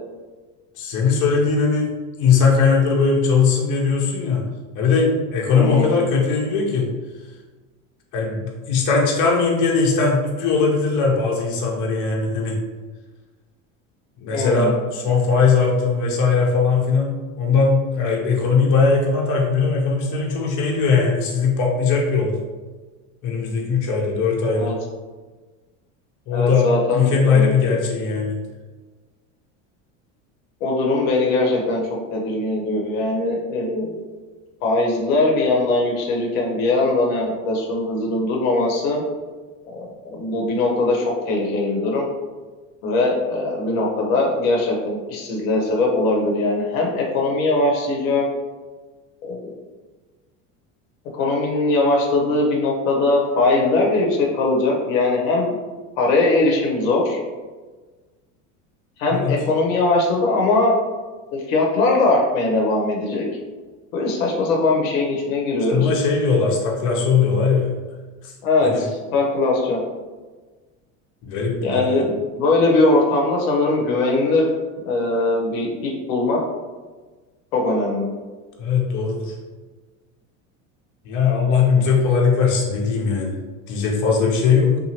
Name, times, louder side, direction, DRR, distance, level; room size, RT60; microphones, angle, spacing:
voice 1, 0.8-1.9 2.2-4.4 4.7-6.9 8.1-12.6 14.2-22.4 23.2-24.8 26.3-28.4 59.1-59.4 65.7-67.7 68.2-68.3 68.6-68.9 71.2-71.9 78.6-79.4 81.1-83.4 83.7-84.8, left 5 dB, 50° left, -1 dB, 0.7 m, -19 dB
voice 2, 5.5-5.9 14.3-14.8 24.6-24.7 26.3-27.7 30.6-31.8 32.1-34.0 34.6-39.0 39.7-42.1 42.8-48.2 49.2-49.4 51.1-55.5 56.0-57.2 59.0-60.8 61.3-63.3 63.9-65.9 68.4-69.8 71.6-74.4 74.8-76.4 77.5-78.1, left 2 dB, 85° left, -1 dB, 0.8 m, -20 dB
2.8 x 2.5 x 2.8 m, 1.3 s
supercardioid pair, 110°, 39 cm